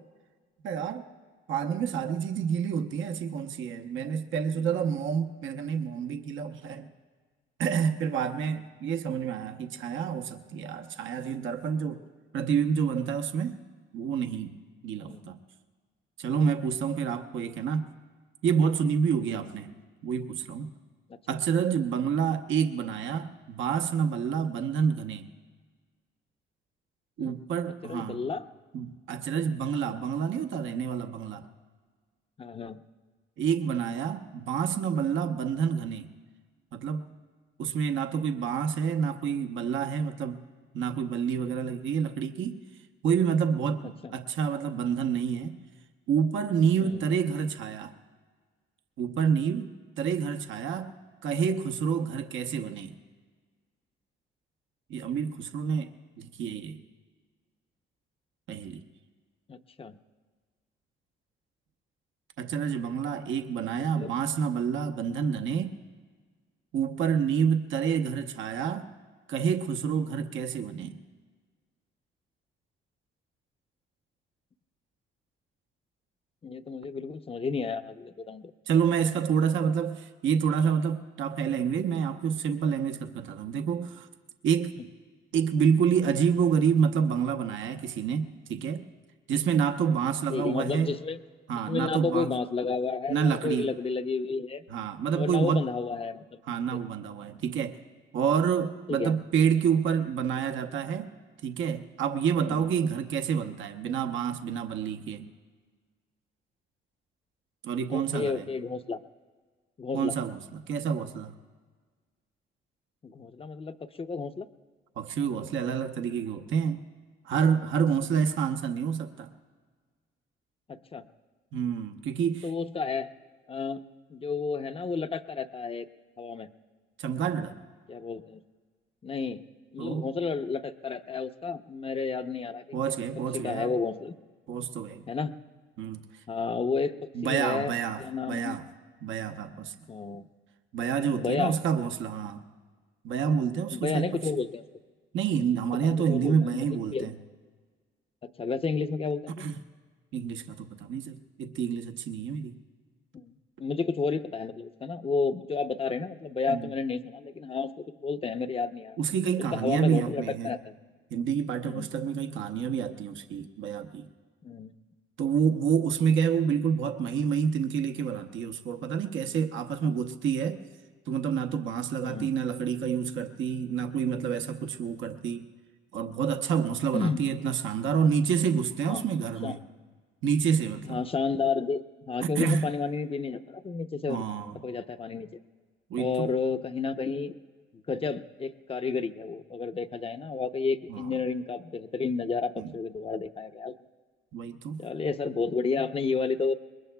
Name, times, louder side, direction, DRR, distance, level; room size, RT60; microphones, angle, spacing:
voice 1, 0.6-1.1 1.5-6.9 7.6-12.0 12.3-13.6 13.9-14.6 14.8-15.4 16.2-17.9 18.4-19.7 20.0-20.7 21.3-25.3 27.2-28.2 28.7-31.5 33.4-36.1 36.7-37.1 37.6-40.4 40.7-42.6 43.0-45.6 46.1-47.9 49.0-50.9 51.2-53.0 54.9-55.9 56.2-56.8 58.5-58.8 62.4-65.8 66.7-68.9 69.3-71.0 78.7-84.1 84.4-84.7 85.3-88.8 89.3-91.0 91.5-92.3 93.1-93.7 94.7-95.6 96.5-97.8 98.1-101.1 101.4-105.3 107.6-108.4 109.9-111.3 115.0-116.8 117.3-119.3 121.5-122.5 127.0-127.6 129.8-130.1 132.7-133.7 134.5-135.0 135.8-136.0 137.1-138.6 139.0-139.7 140.7-142.4 143.0-144.1 145.1-147.2 149.4-149.6 150.1-152.6 156.5-156.7 159.0-160.5 161.1-164.1 165.2-170.6 171.1-175.5 175.9-179.6 180.2-181.0 182.2-182.6 184.1-184.5 185.9-186.3 190.9-191.1 192.6-192.7 194.3-194.8, right 7 dB, 75° right, 5 dB, 0.9 m, -28 dB
voice 2, 15.0-15.3 19.4-19.5 21.1-21.2 27.2-27.4 27.8-28.4 32.4-32.8 44.0-44.1 46.8-47.0 59.5-60.0 63.8-64.1 76.4-78.5 81.5-81.6 90.3-91.2 91.5-94.6 95.1-96.4 96.7-96.8 98.9-99.2 102.4-102.7 107.9-109.0 109.8-110.1 113.0-114.5 120.7-121.1 122.4-123.1 123.5-123.8 124.1-125.9 126.2-126.5 127.9-128.4 129.0-129.4 129.7-132.6 133.3-134.1 135.1-135.3 136.3-137.7 138.0-138.6 139.9-140.3 141.1-141.6 143.7-144.6 145.8-147.1 148.2-149.5 153.1-159.0 159.5-160.8 161.6-161.9 164.4-164.7 169.8-170.0 172.0-172.3 176.9-177.3 178.9-179.0 179.4-179.6 180.8-184.2 184.6-185.3 185.9-187.3 187.7-193.7 194.8-196.5, left 4 dB, 30° left, 9 dB, 0.7 m, -31 dB
27.0 x 22.0 x 2.3 m, 1.5 s
cardioid pair, 90°, 20 cm